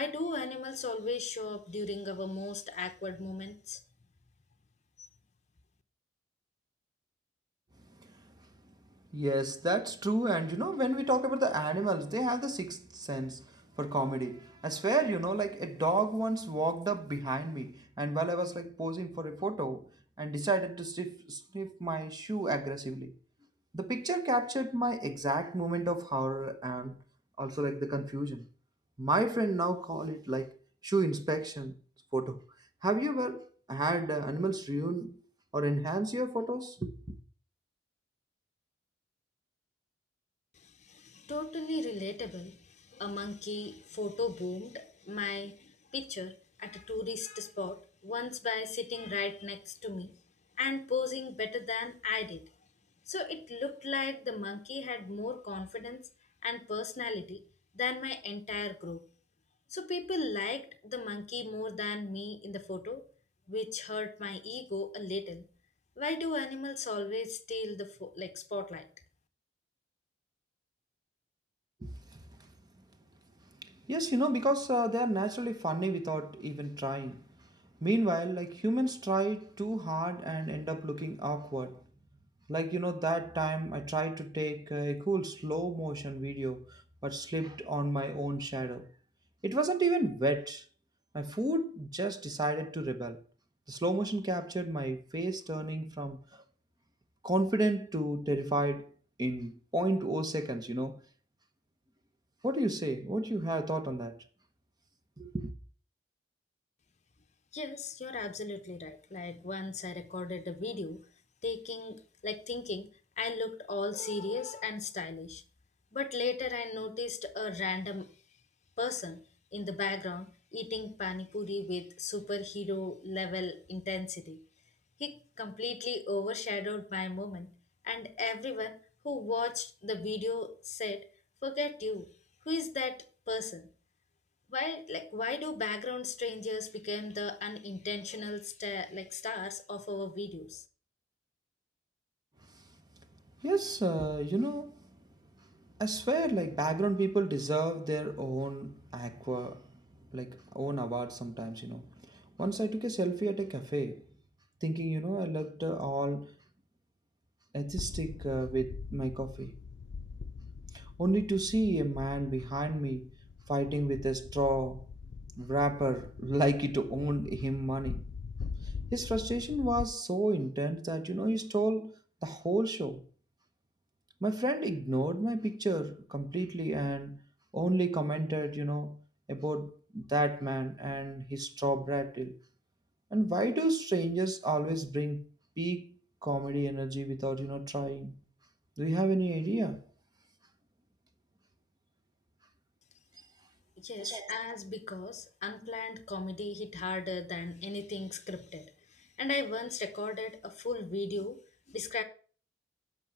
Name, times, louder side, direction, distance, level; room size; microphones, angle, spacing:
voice 1, 0.0-3.8 5.0-5.1 40.6-46.3 46.6-50.1 50.6-52.4 53.1-56.0 56.4-57.4 57.7-59.0 59.7-63.0 63.5-65.4 66.0-68.9 107.5-111.0 111.4-112.9 113.2-115.4 115.9-118.1 118.8-124.4 125.0-127.5 127.8-128.8 129.0-131.1 131.4-132.1 132.5-133.0 133.3-133.7 134.5-140.6 193.8-201.4 201.7-202.0, left 3 dB, 40° left, 0.9 m, -36 dB
voice 2, 9.1-19.9 20.2-23.1 23.7-27.0 27.4-28.5 29.0-30.5 30.8-31.7 32.1-32.4 32.8-35.2 35.5-37.2 71.8-71.9 73.6-77.2 77.8-81.8 82.5-88.9 89.4-90.6 91.1-93.2 93.7-96.2 97.2-98.8 99.2-101.0 102.4-104.2 105.2-105.5 143.4-144.7 145.8-149.6 150.1-154.0 154.6-156.3 157.5-159.5 160.7-163.1 163.5-164.8 165.4-168.0 168.9-171.9 172.2-173.0 174.2-177.2 177.5-179.0 179.3-182.3 183.1-185.2 185.6-185.9 186.2-188.2 188.8-189.8 194.0-194.3, right 1 dB, 25° right, 0.9 m, -32 dB
sound 1, 157.7-169.9, left 5 dB, 75° left, 0.4 m, -43 dB
10.5 x 6.3 x 6.0 m
head